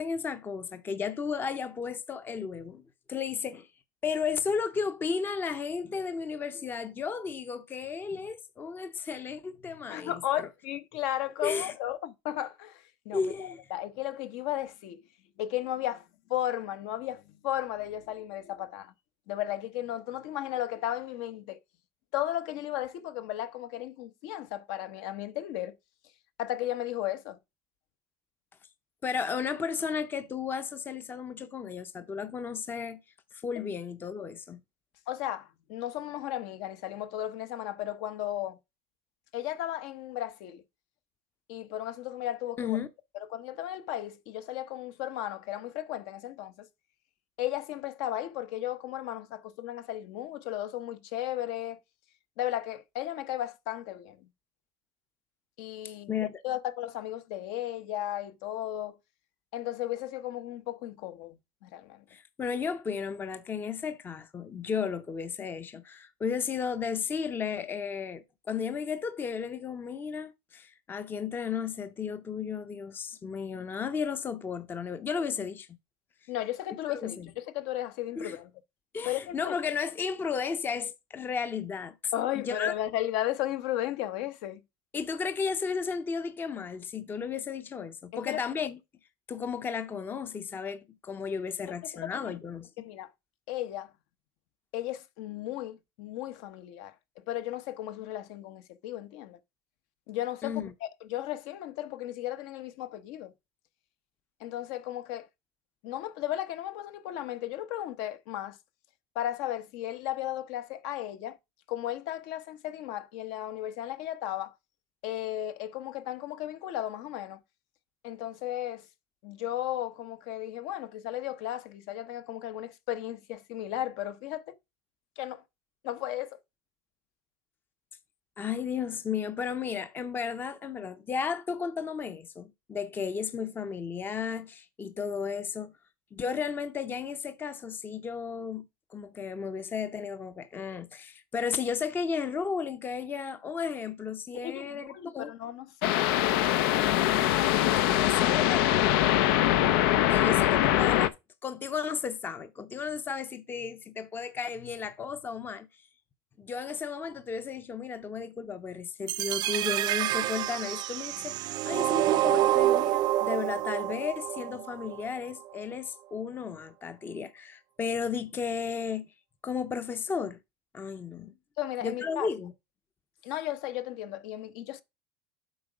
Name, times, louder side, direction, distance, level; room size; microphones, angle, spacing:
voice 1, 0.0-2.8 3.1-3.7 4.0-10.2 11.4-11.7 13.1-13.6 29.0-33.0 33.3-34.6 42.6-42.9 56.1-56.3 62.1-75.7 77.0-77.3 78.2-78.4 78.9-82.1 82.5-82.7 84.9-88.8 89.3-92.9 100.4-100.7 128.4-135.7 136.1-138.6 138.9-145.3 147.9-149.0 150.1-151.1 151.4-155.7 156.4-169.0 169.4-170.4 170.7-171.3 171.8-172.5, left 6 dB, 15° left, 0.6 m, -34 dB
voice 2, 9.9-15.0 15.4-18.9 19.3-21.6 22.1-25.8 26.4-27.4 33.6-33.7 35.1-38.6 39.3-40.6 41.5-42.8 43.1-46.7 47.4-51.8 52.4-54.2 55.6-59.0 59.5-62.0 76.3-78.5 79.0-79.5 82.1-84.6 88.1-88.4 91.9-92.4 92.8-93.1 93.5-93.9 94.7-99.4 100.1-103.3 104.4-105.3 105.8-108.6 109.1-111.4 111.7-114.5 115.0-117.4 118.0-118.9 119.2-124.5 125.2-125.4 125.8-126.4 144.3-147.3 171.6-172.3 173.2-174.8, left 13 dB, 65° left, 0.9 m, -35 dB
sound 1, 145.8-151.1, left 14 dB, 85° left, 0.6 m, -23 dB
sound 2, 159.1-165.1, right 14 dB, 40° right, 0.4 m, -28 dB
7.9 x 4.5 x 4.9 m
cardioid pair, 160°, 12 cm